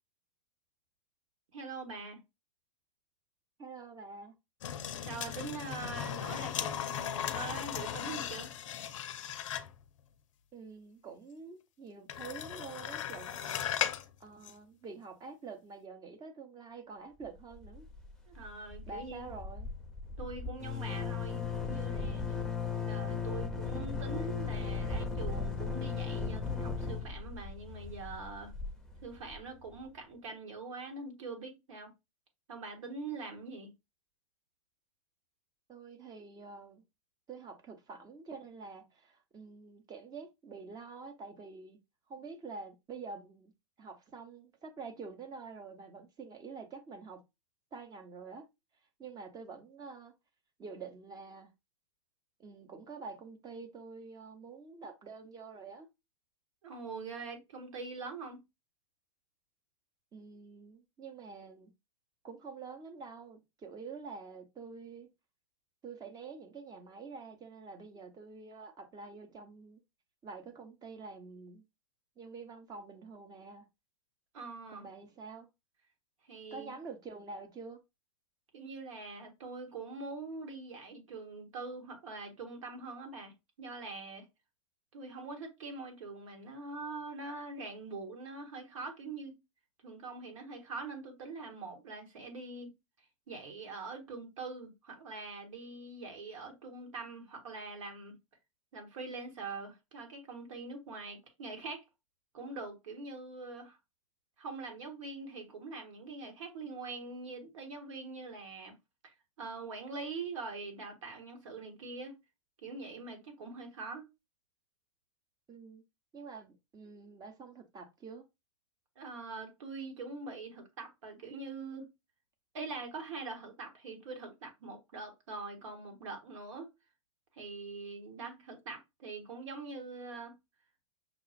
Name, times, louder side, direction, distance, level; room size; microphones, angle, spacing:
voice 1, 1.5-2.2 5.0-8.5 18.3-19.3 20.2-22.4 22.9-28.5 29.0-31.9 32.5-33.7 56.6-58.4 74.3-74.9 76.3-76.8 78.5-84.2 84.9-89.4 89.8-92.7 93.3-98.1 98.7-101.8 102.3-103.8 104.4-108.7 109.0-112.2 112.6-114.1 118.9-121.9 122.5-126.7 127.3-130.3, right 3 dB, 70° right, 1.7 m, -43 dB
voice 2, 3.6-4.3 10.5-17.9 18.9-19.7 35.7-36.8 37.3-41.8 42.1-43.5 43.8-47.2 47.7-48.5 49.0-50.1 50.6-51.5 52.4-55.9 60.1-61.7 62.2-65.1 65.8-69.8 70.2-71.6 72.2-73.7 74.7-75.5 76.5-77.8 115.5-115.8 116.1-118.2, right 4 dB, 25° right, 0.9 m, -47 dB
sound 1, 4.6-9.8 12.1-14.1 14.4-14.5, left 10 dB, 65° left, 0.5 m, -37 dB
sound 2, 17.5-18.1 18.3-18.5 18.7-29.4, left 5 dB, 5° left, 0.8 m, -36 dB
6.0 x 2.3 x 2.3 m
hypercardioid pair, 115°, 17 cm